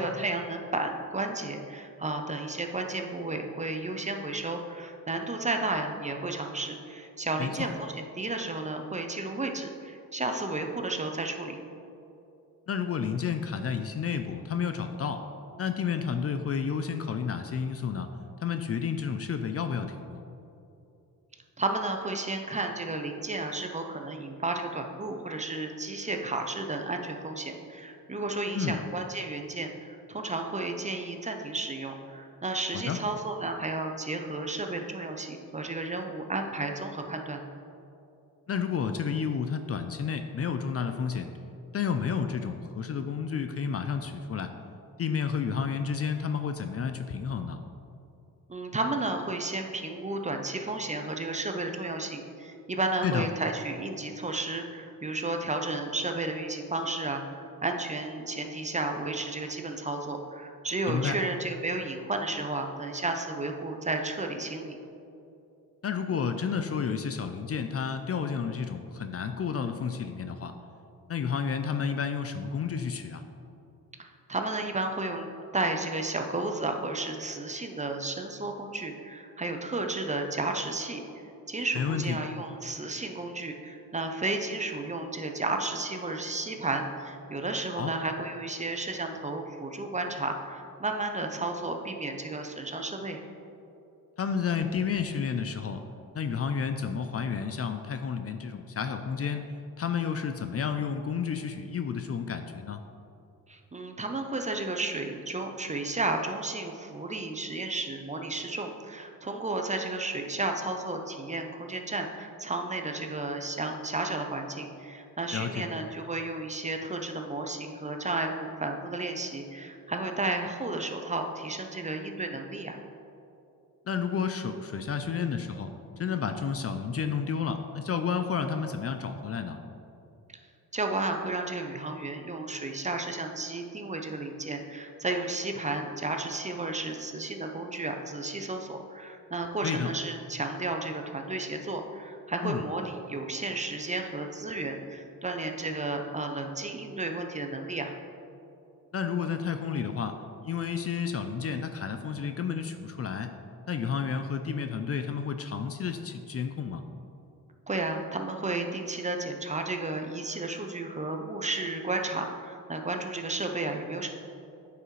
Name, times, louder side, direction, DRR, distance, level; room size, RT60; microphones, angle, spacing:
voice 1, 0.0-11.6 21.6-37.4 48.5-64.8 74.0-81.0 81.5-93.2 103.5-122.8 130.7-147.9 157.7-164.1, right 2 dB, 20° right, 4 dB, 0.6 m, -33 dB
voice 2, 12.7-15.2 15.6-18.1 18.4-20.2 28.5-28.8 32.7-33.0 38.5-41.3 41.7-44.5 45.0-47.6 53.0-53.2 60.9-61.2 65.8-70.5 71.1-73.2 81.7-82.2 87.7-87.9 94.2-95.8 96.1-99.5 99.8-102.8 115.3-115.7 123.9-125.7 126.0-129.6 139.6-139.9 142.4-142.6 148.9-153.3 153.7-156.8, left 6 dB, 40° left, 7 dB, 0.4 m, -31 dB
9.4 x 5.7 x 3.2 m, 2.8 s
cardioid pair, 95°, 36 cm